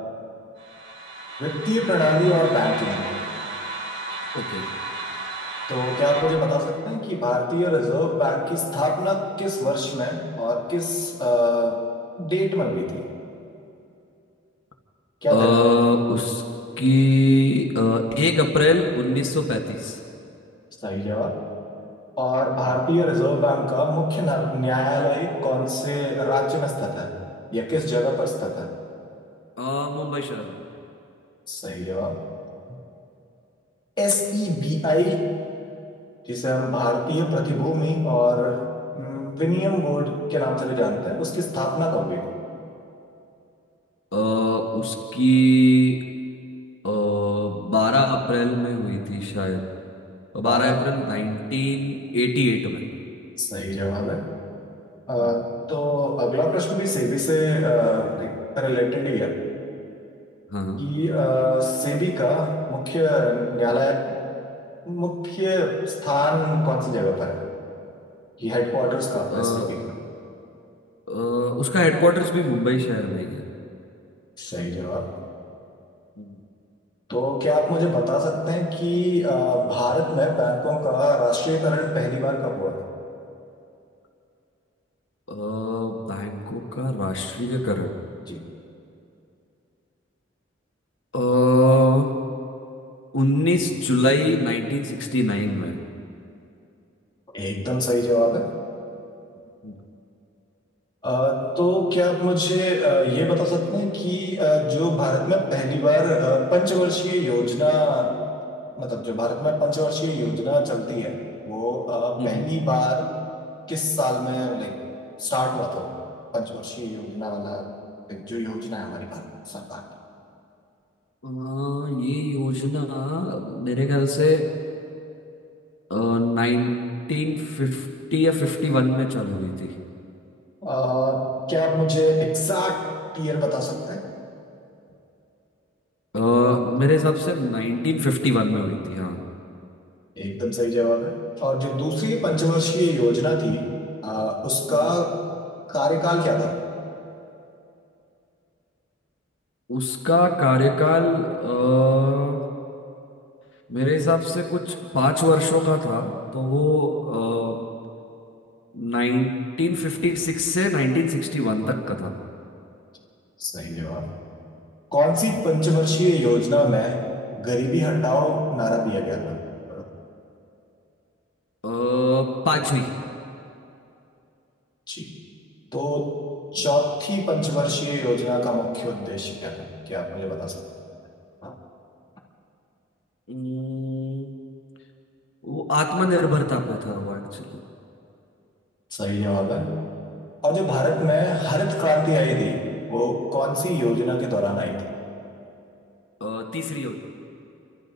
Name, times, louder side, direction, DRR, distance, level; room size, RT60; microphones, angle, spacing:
sound 1, 0.6-6.2, right 2 dB, 65° right, 7.4 m, -33 dB
voice 1, 1.4-3.1 5.7-11.8 12.2-13.0 15.2-15.7 20.8-21.4 22.2-27.1 27.5-28.7 31.5-32.2 34.0-35.2 36.3-38.6 39.0-42.3 50.3-50.8 53.4-54.2 55.1-59.4 60.8-64.2 64.9-67.4 68.4-69.9 74.4-75.1 77.1-82.9 88.3-88.4 97.3-98.5 101.0-108.2 108.8-111.2 111.4-113.2 113.7-114.8 115.2-116.0 116.3-117.7 118.1-119.8 130.6-132.8 133.1-134.0 140.2-143.7 144.0-145.2 145.7-146.6 163.4-164.1 164.9-167.0 167.4-169.4 169.7-169.9 174.9-175.1 175.7-176.2 176.5-180.6 181.4-181.5 189.0-189.7 190.4-194.8, left 1 dB, 25° left, -2 dB, 2.8 m, -23 dB
voice 2, 4.3-4.7 15.3-16.4 16.8-20.0 29.6-30.6 44.1-46.0 46.8-49.6 50.3-52.8 55.2-55.3 60.5-60.8 69.3-69.7 71.1-73.4 76.2-76.4 85.3-87.9 91.1-92.1 93.1-95.8 99.6-99.9 112.2-112.5 121.2-124.4 125.9-126.8 127.1-129.7 136.1-139.2 142.2-142.3 144.7-144.9 149.7-152.4 153.7-157.7 158.7-162.1 171.6-172.9 176.6-176.7 183.3-184.3 185.4-187.5 196.2-197.0, left 1 dB, 80° left, 3 dB, 1.6 m, -22 dB
29.0 x 25.5 x 4.0 m, 2.7 s
head